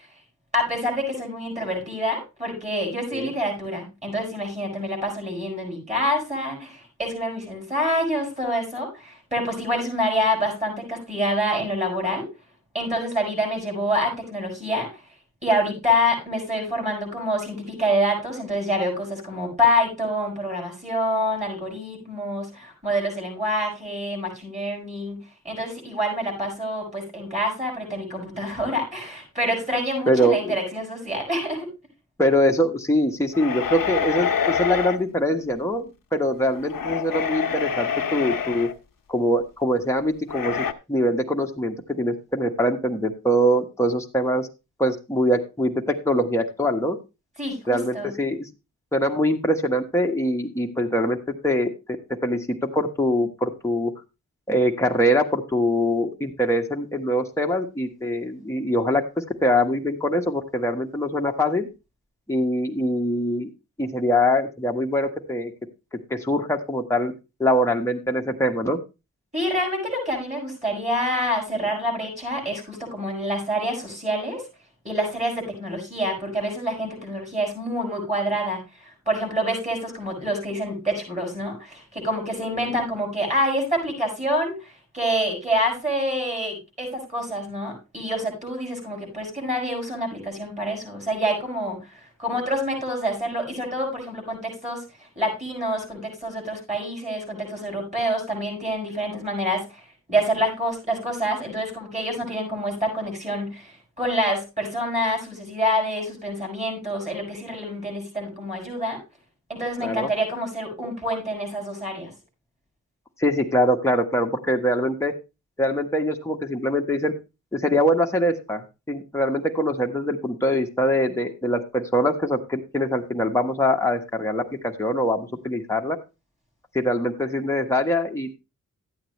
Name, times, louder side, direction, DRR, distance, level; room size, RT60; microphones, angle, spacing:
voice 1, 0.5-12.3 12.7-14.9 15.4-25.2 25.4-31.7 47.4-48.1 69.3-74.4 74.8-78.6 79.1-94.8 95.2-109.0 109.5-112.1, equal, 20° right, 1 dB, 7.1 m, -27 dB
voice 2, 30.1-30.6 32.2-38.7 39.1-44.5 44.8-47.0 47.7-48.5 48.9-51.7 52.2-53.9 54.5-61.7 62.3-63.5 63.8-65.5 66.1-67.1 67.4-68.8 109.8-110.1 113.2-115.1 115.6-117.1 117.5-126.0 126.7-128.3, equal, 10° left, 1 dB, 1.3 m, -23 dB
sound 1, 33.3-35.0 36.5-38.7 40.3-40.7, left 7 dB, 80° left, 1.0 m, -26 dB
13.0 x 8.8 x 3.2 m, 0.27 s
wide cardioid pair, 110°, 33 cm